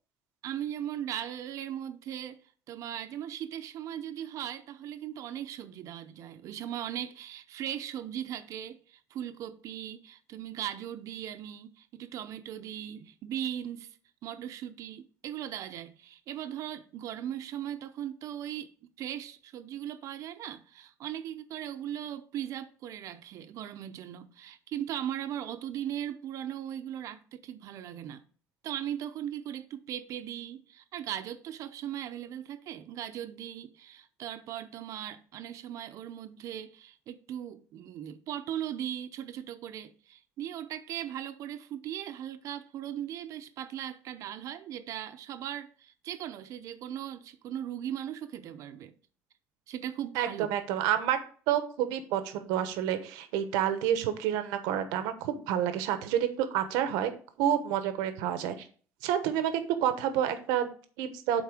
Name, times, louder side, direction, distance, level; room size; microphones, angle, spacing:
voice 1, 0.4-2.4 2.7-14.0 14.2-18.7 19.0-28.2 28.6-48.9 49.7-50.5, right 10 dB, 65° right, 0.8 m, -38 dB
voice 2, 50.1-51.2 51.5-57.1 57.4-58.5 59.0-61.4, right 10 dB, 90° right, 1.0 m, -29 dB
9.2 x 3.9 x 5.1 m
cardioid pair, 115°, 6 cm